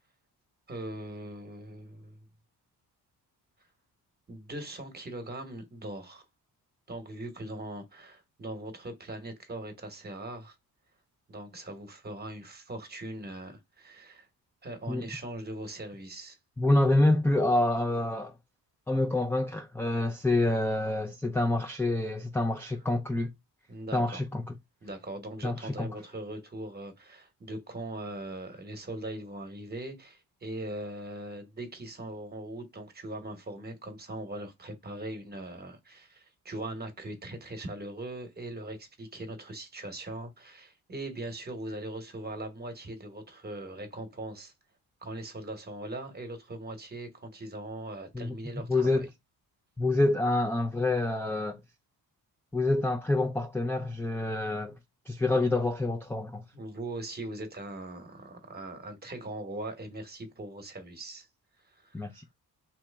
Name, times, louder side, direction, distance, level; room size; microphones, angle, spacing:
voice 1, 0.7-2.3 4.3-6.2 6.9-10.6 11.3-14.3 14.6-16.4 23.7-24.2 24.8-44.5 45.0-49.1 56.5-61.3 61.7-62.1, right 1 dB, 25° right, 1.0 m, -40 dB
voice 2, 16.6-18.3 18.9-23.3 23.9-24.5 25.4-25.9 48.1-48.3 48.7-49.1 49.8-51.6 52.5-54.7 55.1-56.4 61.9-62.1, left 2 dB, 5° left, 0.3 m, -27 dB
3.1 x 2.9 x 3.3 m
cardioid pair, 115°, 39 cm